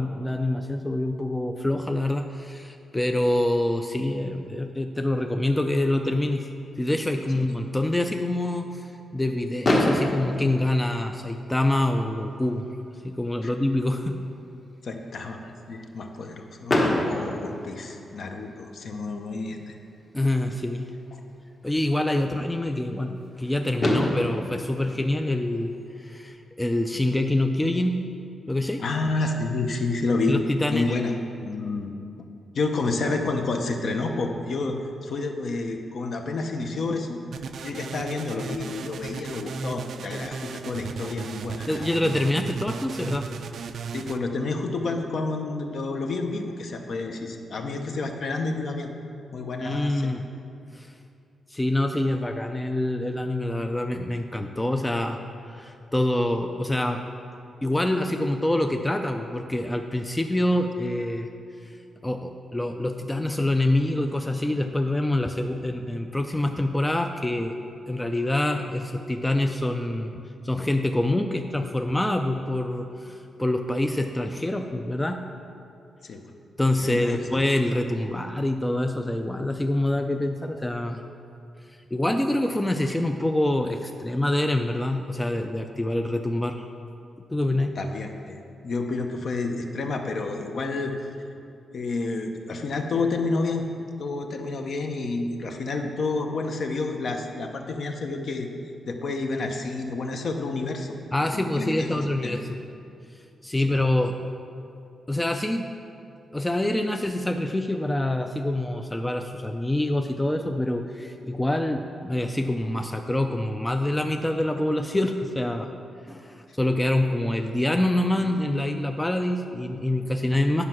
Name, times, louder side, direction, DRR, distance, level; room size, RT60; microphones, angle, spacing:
voice 1, 0.0-6.5 6.8-12.7 13.0-14.3 20.1-21.0 21.6-25.7 26.0-28.0 28.5-28.8 30.3-30.9 41.7-43.3 49.6-50.2 50.7-50.9 51.5-55.2 55.5-57.0 57.6-61.3 61.6-61.7 62.0-67.6 67.9-75.2 76.6-81.0 81.9-86.7 87.3-87.8 101.1-102.6 103.4-104.2 105.1-105.7 106.3-115.7 116.1-120.6, left 1 dB, 10° left, 5 dB, 0.4 m, -26 dB
Fireworks, 9.6-11.7 12.5-12.6 12.8-13.0 13.3-13.4 16.7-18.5 20.2-20.3 23.3-23.4 23.8-26.1, left 1 dB, 35° left, 1.1 m, -27 dB
voice 2, 14.8-15.4 15.7-16.8 17.1-19.8 21.1-21.2 28.8-30.4 30.7-31.9 32.5-37.2 37.6-41.9 43.9-48.9 49.3-50.1 76.0-76.2 76.8-77.2 87.8-90.9 91.7-93.7 94.0-98.5 98.9-100.9 101.2-102.4 103.7-103.8, left 3 dB, 55° left, 4 dB, 0.8 m, -29 dB
sound 1, 37.3-44.2, right 5 dB, 65° right, 0.4 m, -36 dB
9.8 x 5.5 x 6.0 m, 2.6 s
wide cardioid pair, 140°, 0 cm